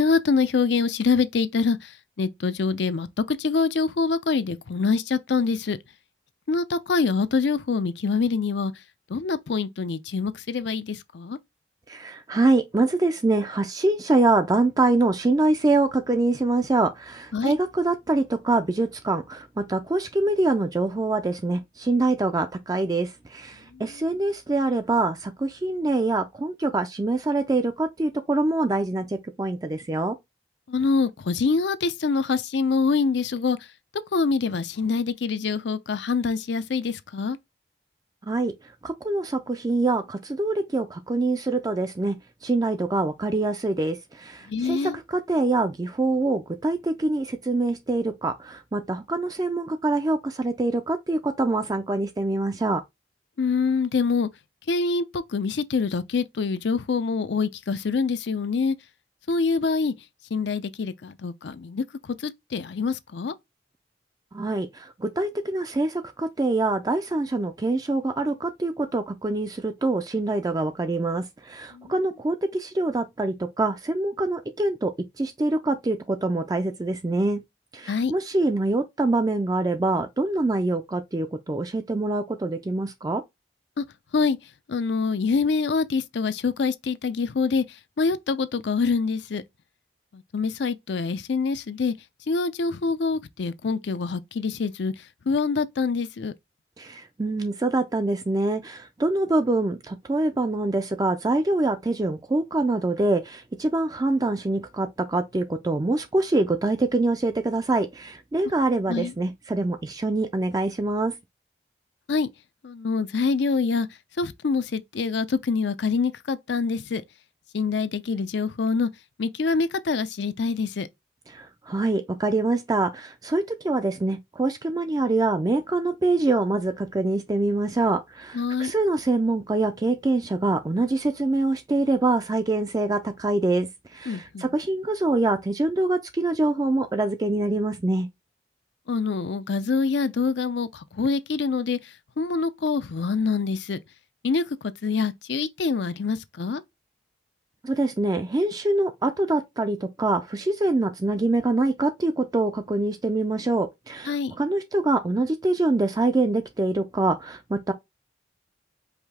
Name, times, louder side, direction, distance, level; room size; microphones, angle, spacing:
voice 1, 0.0-1.9 2.2-5.8 6.5-8.7 9.1-11.4 17.3-17.5 23.7-24.2 30.7-33.6 34.1-37.4 44.5-45.0 53.4-54.3 54.7-58.8 59.3-59.9 60.3-63.3 71.7-71.9 77.9-78.1 83.8-83.9 84.1-84.4 84.7-87.6 88.0-89.4 90.1-91.9 92.3-94.9 95.3-96.3 108.9-109.1 112.1-112.3 112.6-113.9 114.2-117.0 117.5-118.9 119.2-120.9 128.3-128.7 134.1-134.5 138.9-141.8 142.2-143.8 144.2-144.4 144.8-146.6 154.1-154.3, left 4 dB, 85° left, 0.5 m, -25 dB
voice 2, 11.9-30.2 38.3-38.5 38.8-42.2 42.4-52.8 64.3-77.4 77.7-83.2 96.8-111.1 121.3-138.1 147.6-157.7, right 2 dB, 20° right, 0.3 m, -25 dB
4.9 x 2.7 x 3.5 m
head